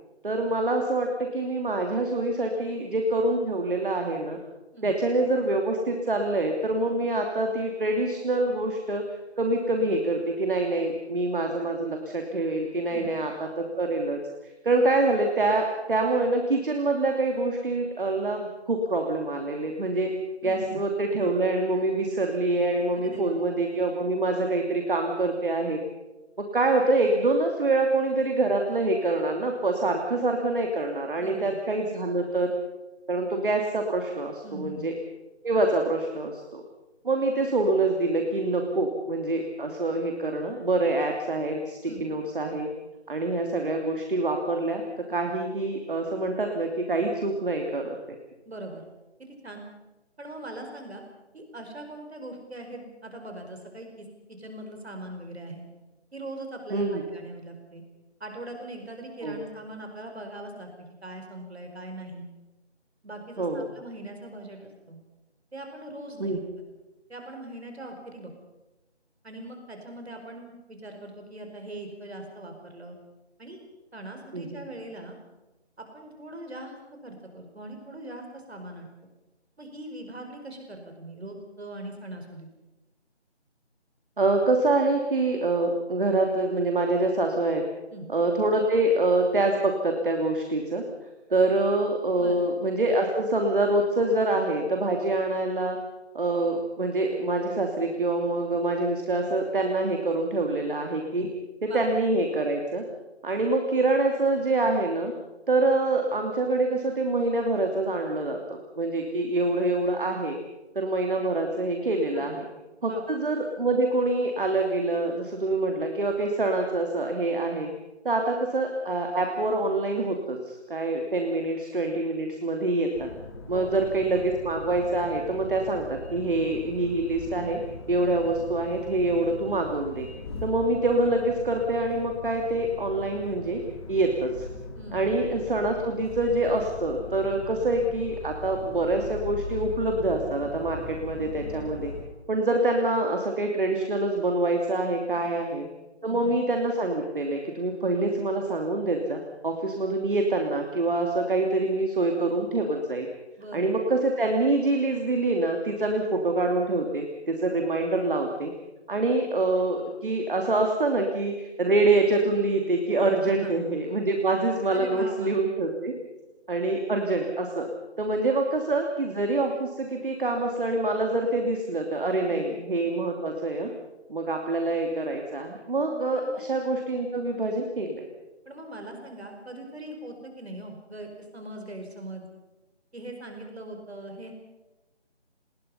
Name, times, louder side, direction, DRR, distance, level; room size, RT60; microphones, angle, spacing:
voice 1, 0.2-4.4 4.8-9.0 9.4-13.3 13.6-20.1 20.4-25.8 26.5-32.5 33.1-34.9 35.4-36.6 37.0-42.7 43.1-44.8 45.1-48.2 56.7-57.0 59.2-59.4 63.4-63.7 66.2-66.4 74.3-74.6 84.2-87.6 88.1-90.8 91.3-95.8 96.1-101.3 101.6-102.8 103.2-105.1 105.5-110.4 110.7-112.5 112.8-117.7 118.0-123.1 123.5-127.6 127.9-130.1 130.4-133.6 133.9-134.5 134.9-141.9 142.3-145.7 146.0-153.1 153.5-158.5 158.9-165.9 166.5-167.7 168.0-173.7 174.1-178.0, right 2 dB, 50° right, 3 dB, 2.9 m, -26 dB
voice 2, 20.4-20.8 22.9-23.4 31.2-31.6 34.4-34.9 41.9-42.1 48.5-48.8 49.3-49.6 50.2-51.0 51.3-55.6 56.1-57.8 58.2-62.3 63.0-65.0 65.5-66.4 67.1-68.3 69.2-73.0 73.4-73.6 73.9-75.2 75.8-76.7 77.0-78.9 79.6-82.5 87.9-88.1 92.2-92.4 101.2-101.3 101.7-101.8 112.1-112.2 112.9-113.0 123.5-123.7 134.7-135.1 145.1-145.2 146.0-146.3 153.4-153.7 163.2-163.6 164.7-165.4 172.3-172.5 176.1-176.4 178.5-182.2 182.9-184.3, right 1 dB, 65° right, 4 dB, 5.1 m, -41 dB
sound 1, 122.9-142.0, left 3 dB, 25° left, 4.4 m, -40 dB
30.0 x 20.5 x 5.7 m, 1.1 s
figure-of-eight pair, 165°, 34 cm